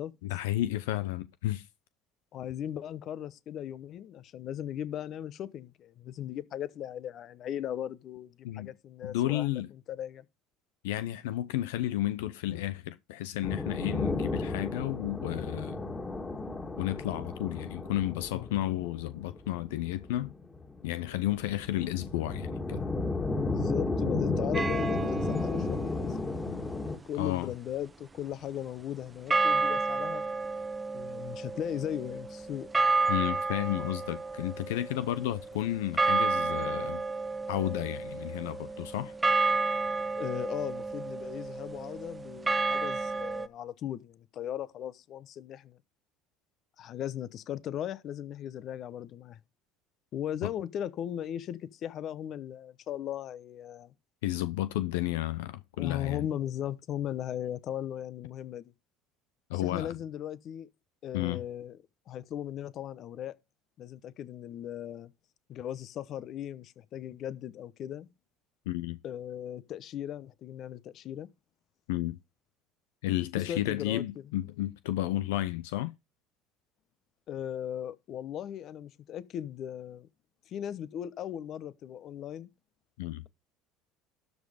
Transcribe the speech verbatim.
ده حقيقي فعلا. وعايزين بقى نكرس كده يومين عشان لازم نجيب بقى نعمل شوبينج، يعني لازم نجيب حاجات للع- العيلة برضو، نجيب حاجات للناس دول وأهلك وأنت راجع. يعني احنا ممكن نخلي اليومين دول في الآخر، بحيث ان احنا ايه نجيب الحاجة و... ونطلع على طول، يعني نكون انبسطنا وظبطنا دنيتنا. يعني خليهم في آخر الأسبوع يعني كده. بالظبط، بعدين أنت عارف بقى إن إحنا أحسن حاجة شوبينج أصلا، كل اه. البراندات وكل حاجة موجودة هناك وبيبقى سعرها يعني مش هتلاقي زيه يعني في السوق. مم، فاهم قصدك. انت كده كده برضو هتكون حاجز آه، عودة يعني من هنا برضو، صح؟ اه آه، المفروض نبقى ايه ذهاب وعودة بحجز آه، على طول، يعني الطيارة خلاص وانس ان احنا حجزنا تذكرة الرايح لازم نحجز الراجع برضو معاها. وزي ما قلت لك هم ايه شركة سياحة بقى، هم اللي ان شاء الله هي يظبطوا الدنيا كلها آه، يعني. هم بالظبط هم اللي هيتولوا يعني المهمة دي. بس احنا هو. لازم دلوقتي مم. آه، هيطلبوا مننا طبعا اوراق، لازم نتأكد ان ال- جواز السفر ايه مش محتاج يتجدد او كده. مم. آه، تأشيرة محتاجين نعمل تأشيرة. مم. في شوية التأشيرة دي إجراءات كده. ب- بتبقى اونلاين، صح؟ أه والله أنا مش متأكد، أه في ناس بتقول أول مرة بتبقى أونلاين. مم.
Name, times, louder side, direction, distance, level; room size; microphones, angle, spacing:
voice 1, 0.2-1.7 8.4-8.7 9.0-9.7 10.8-15.9 16.8-20.3 20.8-22.8 27.2-27.5 33.1-37.0 37.5-39.1 50.4-50.5 54.2-56.3 59.5-59.9 61.1-61.4 68.7-69.0 71.9-72.2 73.0-75.9 83.0-83.2, left 14 dB, 85° left, 0.6 m, -32 dB
voice 2, 2.3-9.6 9.9-10.2 18.3-18.5 23.4-26.2 27.0-30.2 30.9-32.7 40.1-45.8 46.8-49.4 50.1-53.9 55.8-58.7 59.5-60.7 61.0-61.8 62.1-63.4 63.8-65.1 65.5-68.1 69.0-71.3 73.3-74.2 77.3-80.1 80.5-82.5, left 10 dB, 55° left, 0.9 m, -37 dB
sound 1, 13.4-27.0, left 2 dB, 25° left, 2.8 m, -33 dB
sound 2, 24.5-25.6 29.3-43.5, right 3 dB, 20° right, 1.0 m, -31 dB
12.5 x 5.3 x 5.0 m
supercardioid pair, 95°, 0 cm